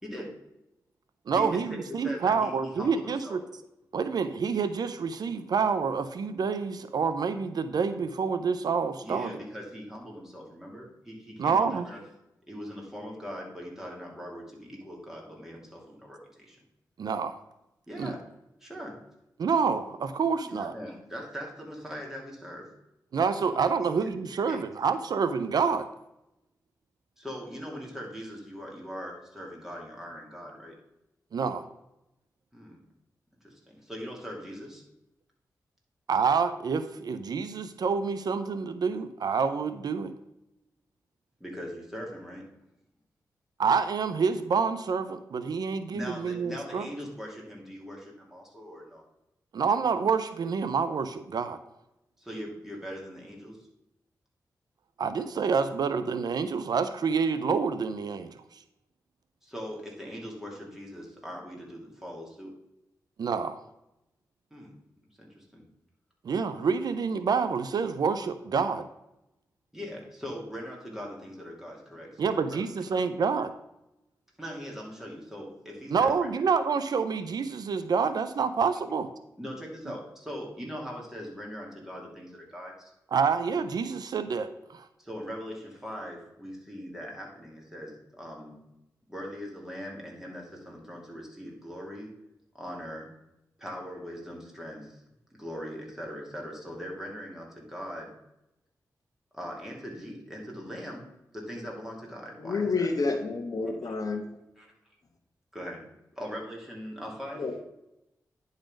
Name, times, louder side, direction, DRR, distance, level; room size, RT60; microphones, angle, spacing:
voice 1, 0.0-0.3 1.3-3.4 9.0-12.0 12.5-16.6 17.9-18.2 18.6-19.0 20.4-22.7 24.5-24.6 27.2-30.8 32.5-32.8 33.4-34.8 41.4-42.4 45.9-49.0 52.2-53.7 59.4-62.5 64.5-64.7 65.2-65.6 69.7-72.8 74.4-76.3 79.4-82.9 85.0-88.5 89.1-92.1 92.5-93.1 93.6-95.0 95.4-98.1 99.3-101.1 101.3-102.9 103.6-104.0 104.6-104.7 105.5-105.9 106.2-107.6, equal, 5° right, -2 dB, 2.9 m, -41 dB
voice 2, 1.3-3.4 3.9-9.3 11.4-11.9 17.0-17.4 18.0-18.1 19.4-20.7 23.1-25.9 31.3-31.6 36.1-40.1 43.6-46.9 49.5-51.6 55.0-58.4 63.2-63.6 66.2-68.9 72.2-73.5 75.9-79.1 83.1-84.9, right 5 dB, 70° right, 11 dB, 0.5 m, -27 dB
voice 3, 102.4-104.3 107.4-107.6, left 3 dB, 60° left, 5 dB, 1.1 m, -29 dB
10.0 x 4.0 x 5.1 m, 0.88 s
cardioid pair, 60°, 7 cm